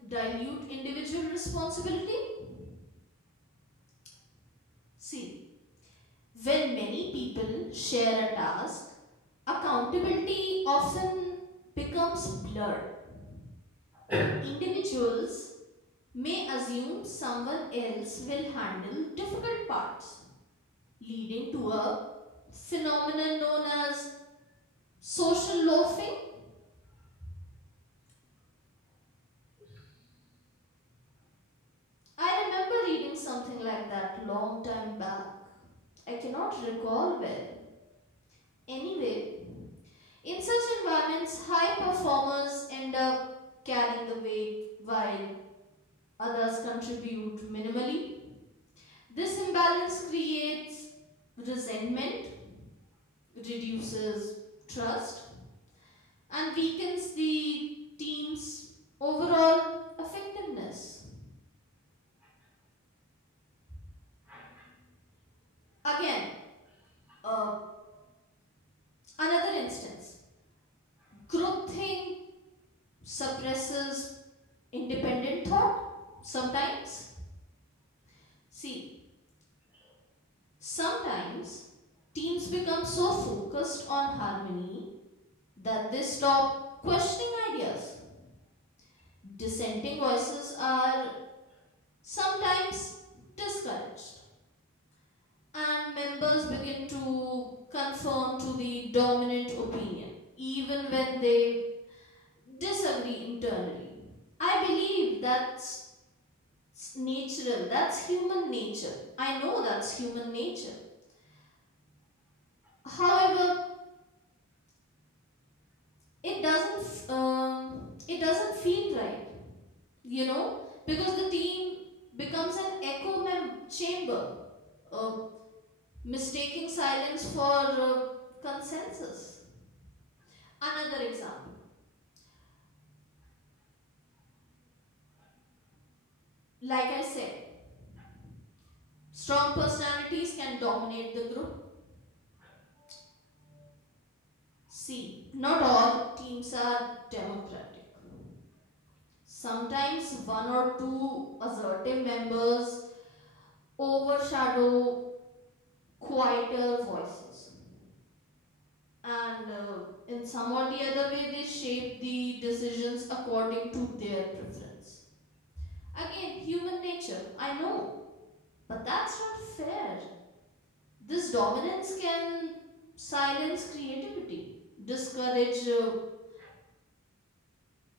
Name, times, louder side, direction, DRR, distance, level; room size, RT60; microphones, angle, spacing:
voice 1, 0.0-2.7 5.0-5.3 6.3-8.8 9.5-11.3 11.8-12.8 13.1-13.5 14.4-15.5 16.1-20.2 21.0-21.9 22.5-24.1 25.0-26.2 32.2-35.2 36.1-37.6 38.7-39.7 40.2-43.2 43.6-44.5 44.8-45.3 46.2-48.3 48.8-50.8 51.4-52.2 52.4-52.6 53.3-54.3 54.7-55.4 56.3-57.6 58.0-58.6 59.0-59.7 60.0-61.1 65.8-66.3 67.2-67.5 69.2-70.1 71.3-72.1 73.0-74.0 74.7-75.7 76.2-77.0 78.5-78.8 80.6-81.6 82.1-84.8 85.6-86.4 86.8-88.0 89.2-91.1 92.0-92.9 93.4-94.1 95.5-100.1 100.4-101.6 101.9-102.0 102.5-104.1 104.4-105.8 106.8-110.7 112.8-113.5 116.2-119.5 120.0-120.5 120.9-121.8 122.1-124.3 124.9-125.2 126.0-128.0 128.4-129.3 130.3-131.4 136.6-137.3 138.2-138.3 139.1-141.5 144.7-146.8 147.1-147.6 148.0-148.3 149.3-152.8 153.8-154.9 156.0-157.4 159.0-165.0 165.9-167.8 168.7-170.0 171.0-172.5 173.0-174.4 174.8-175.9, left 1 dB, 35° left, -5 dB, 1.2 m, -31 dB
voice 2, 14.1-14.5 29.7-29.8 64.3-64.7 67.1-67.2 138.0-138.1 139.0-139.1 142.4-142.5 143.4-143.6 160.1-160.2 172.1-172.2 176.4-176.6, left 1 dB, 10° right, -5 dB, 2.3 m, -35 dB
11.0 x 5.0 x 2.6 m, 1.0 s
head